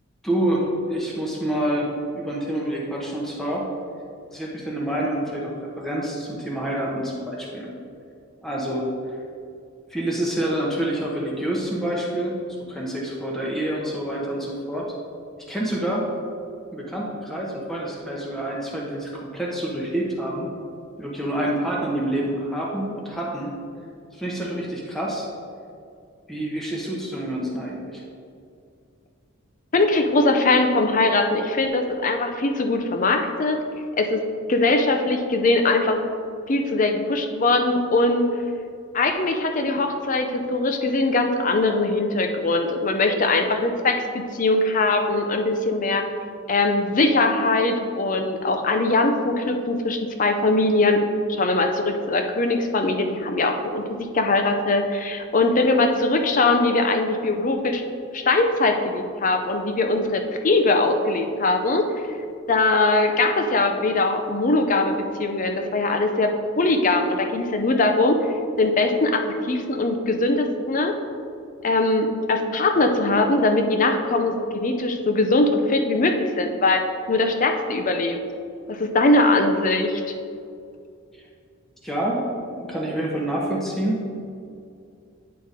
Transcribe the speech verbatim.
Du, ich muss mal über ein Thema mit dir quatschen und zwar interessiert mich deine Meinung und vielleicht auch Präferenz zum Thema Heiraten zum Beispiel. Also, vieles ist ja natürlich auch religiös zum Beispiel, so kein Sex vor der Ehe und so weiter und so fort. Ich kenne sogar im Bekanntenkreis und Freundeskreis sogar ein, zwei, die das komplett so durchlebt haben, die wirklich auch nur einen Partner in ihrem Leben haben und hatten. Das finde ich zum Beispiel richtig krass. Wie, wie stehst du zu dem Ganzen eigentlich? Ich bin kein großer Fan vom Heiraten. Ich finde, das ist einfach viel zu gut vermarktet. Es ist gesellschaftlich gesehen einfach viel zu sehr gepusht worden und eigentlich hat ja die Hochzeit historisch gesehen einen ganz anderen Hintergrund. Man möchte einfach eine Zwecksbeziehung haben, ein bisschen mehr ähm, Sicherheit und auch Allianzen knüpfen zwischen zwei Familien. Schauen wir mal zurück zu der Königsfamilie, die haben ja auch unter sich geheiratet. Und wenn wir mal zurückschauen, wie wir eigentlich biologisch Steinzeit gelebt haben und wie wir unsere Triebe auch gelebt haben, da gab es ja weder monogame Beziehungen, das war ja alles sehr polygam und da ging es ja nur darum, den besten, attraktivsten und gesündesten ähm, als Partner zu haben, damit die Nachkommen genetisch so gesund und fit wie möglich sind, weil nur der Stärkste überlebt. Was ist deine Ansicht? Ja, kann ich auf jeden Fall nachvollziehen.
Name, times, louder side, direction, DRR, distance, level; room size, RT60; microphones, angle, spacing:
voice 1, 0.2-3.7 4.3-7.7 8.4-9.2 9.9-12.4 12.7-14.9 15.5-16.1 16.7-20.5 21.0-23.5 24.1-25.3 26.3-28.0 81.8-84.0, right 1 dB, ahead, -4 dB, 0.8 m, -27 dB
voice 2, 29.7-33.6 34.0-36.1 36.5-38.3 38.9-46.1 46.5-51.0 51.4-57.8 58.1-62.0 62.5-68.2 68.6-71.0 71.6-76.8 77.1-78.2 78.7-80.1, left 2 dB, 40° left, 5 dB, 0.5 m, -21 dB
9.5 x 3.8 x 4.1 m, 2.4 s
head